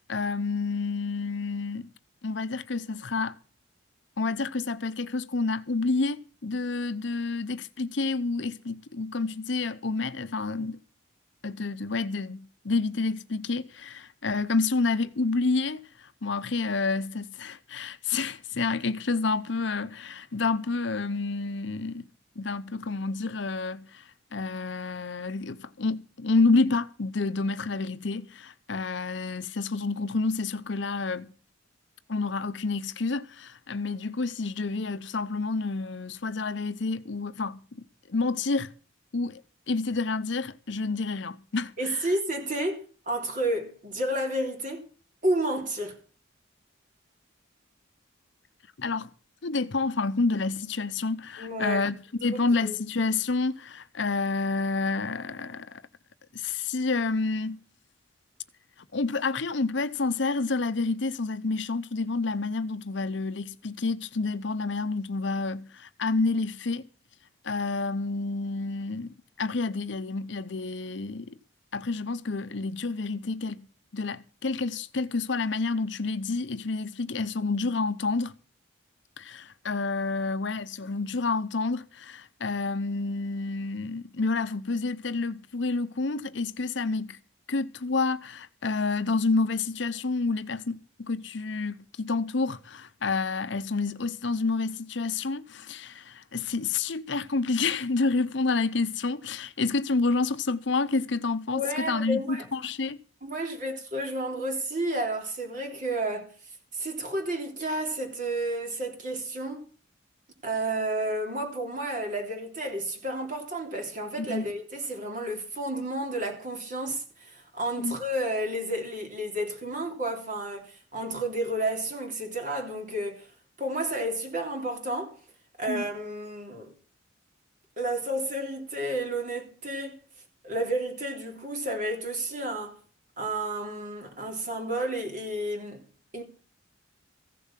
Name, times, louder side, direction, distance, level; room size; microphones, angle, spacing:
voice 1, 0.0-1.9 2.2-3.4 4.2-10.8 11.4-22.1 22.4-24.0 24.3-31.3 32.1-37.8 38.1-38.7 39.1-39.4 39.7-42.1 48.8-49.1 49.4-55.8 56.3-57.6 58.9-66.8 67.4-71.4 71.7-73.7 73.9-78.3 79.2-87.2 87.5-103.0 114.2-114.5 117.8-118.0 125.7-125.8, left 3 dB, 65° left, 0.8 m, -29 dB
voice 2, 41.8-44.9 45.2-46.0 51.4-51.8 52.6-52.8 101.5-102.4 103.2-106.3 106.7-109.7 110.4-123.3 123.6-125.2 125.6-126.7 127.8-130.0 130.4-132.8 133.2-135.8 136.1-136.2, right 1 dB, 40° right, 3.3 m, -31 dB
15.5 x 7.2 x 7.5 m
head